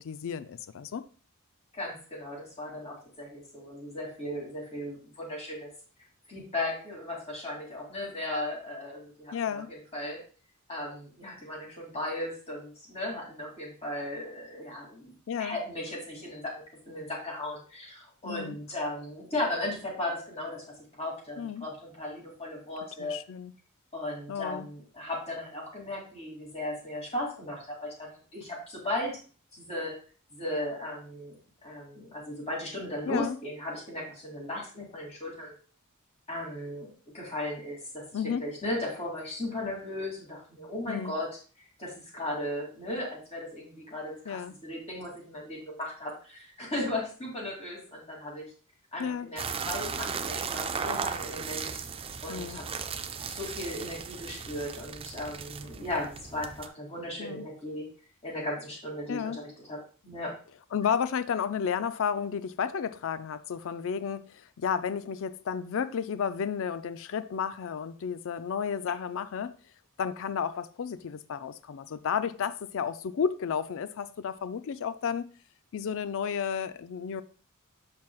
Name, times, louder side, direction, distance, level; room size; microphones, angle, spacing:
voice 1, 0.0-1.1 9.3-9.7 15.3-15.6 18.2-18.6 21.4-21.6 23.0-23.5 24.3-24.7 33.1-33.4 38.1-38.4 40.9-41.1 44.3-44.5 49.0-49.3 52.3-52.6 57.2-57.5 59.1-59.4 60.7-69.5 70.0-75.3 75.7-77.2, left 7 dB, 60° left, 0.4 m, -32 dB
voice 2, 1.7-5.7 6.3-10.2 10.7-23.2 23.9-29.2 29.5-30.0 30.3-31.4 31.6-35.5 36.3-48.5 48.9-51.8 52.2-52.7 53.2-57.9 58.2-60.3 60.8-60.9, left 1 dB, 30° left, 2.6 m, -36 dB
sound 1, 49.4-56.7, right 6 dB, 25° right, 0.4 m, -36 dB
7.4 x 5.9 x 2.3 m
head